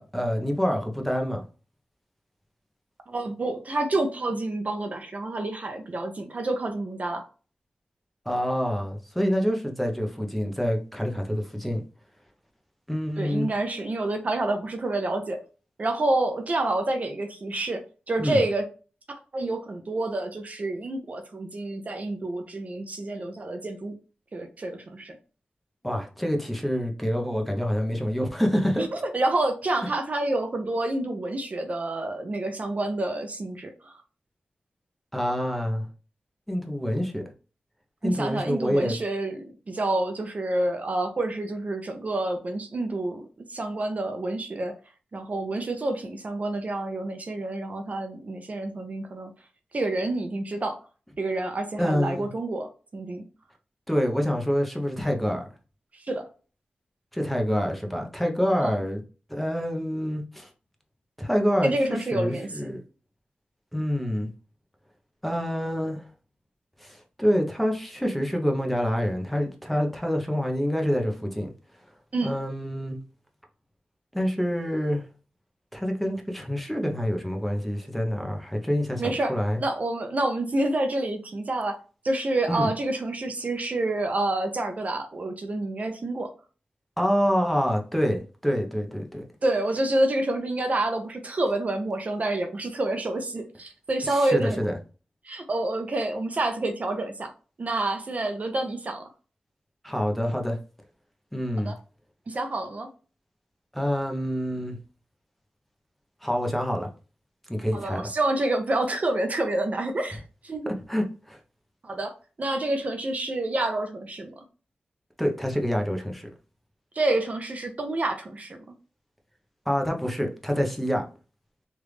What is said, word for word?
呃，尼泊尔和不丹嘛。呃，不，它就靠近邦格达什，然后它离海比较近，它就靠近孟加拉。啊，所以那就是在这附近，在卡里卡特的附近。对，应嗯该是因为我对卡里卡特不是特别了解。然后这样吧，我再给一个提示，就是这嗯，个它有很多的，就是英国曾经在印度殖民期间留下的建筑物，这个这个城市。哇，这个提示给了我，感觉好像没什么用。然后这样它它有很多印度文学的那个相关的性质。啊，印度文学，印度文学你想想，印度文我也学比较就是呃，或者是就是整个文印度相关的文学，然后文学作品相关的这样有哪些人，然后他哪些人曾经可能这个人你一定知道，这个人而且还来过嗯，中国曾经。对，我想说是不是泰戈尔？是的。这泰戈尔是吧？泰戈尔，嗯，泰戈尔跟这个城市有确实联系。是，嗯嗯，对，他确实是个孟加拉人，他他他的生活环境应该是在这附近。嗯。嗯，但是他的跟这个城市跟他有什么关系？是在哪儿？还真一下想不没事儿，出来。那我们那我们今天在这里停下来，就是呃，嗯，这个城市其实是呃加尔各答，我觉得你应该听过。啊，对对对对对，对，我就觉得这个城市应该大家都不是特别特别陌生，但是也不是特别熟悉，所以稍微有是的，点。是的。哦，OK，我们下一次可以调整一下。那现在轮到你想了。好的，好的。嗯你想好了吗？嗯，好，我想好了，你可以好的，我猜了。希望这个不要特别特别的难。好的，那这个城市是亚洲城市吗？对，它是个亚洲城市。这个城市是东亚城市吗？啊，它不是，它在西亚。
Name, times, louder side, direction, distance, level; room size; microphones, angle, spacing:
voice 1, 0.0-1.4 8.3-11.8 12.9-13.5 18.2-18.4 25.8-28.8 35.1-35.9 36.5-37.2 38.0-39.0 51.8-52.3 53.9-55.5 57.1-59.0 59.3-60.5 61.2-62.8 63.7-64.3 65.2-66.0 66.8-71.5 72.2-73.0 74.1-75.0 75.7-79.0 79.3-79.6 82.5-82.7 87.0-89.2 94.0-94.8 99.8-100.6 101.3-101.7 103.7-104.8 106.2-106.9 107.5-108.1 110.7-111.4 115.2-116.3 119.7-121.1, equal, 5° left, 0.8 m, -27 dB
voice 2, 3.1-7.2 13.2-15.4 15.8-17.8 18.1-18.7 19.1-23.9 24.3-25.2 28.8-33.9 38.0-44.7 45.1-49.3 49.7-50.8 51.2-53.2 56.1-56.2 58.6-58.7 61.6-62.5 72.1-72.3 79.0-79.3 79.6-81.8 82.0-86.3 89.4-94.6 95.2-97.3 97.6-99.1 101.7-101.8 102.3-102.9 107.7-110.7 111.8-112.1 112.4-114.3 117.0-118.6, right 2 dB, 50° right, 0.6 m, -28 dB
3.2 x 2.5 x 3.4 m
wide cardioid pair, 80°, 3 cm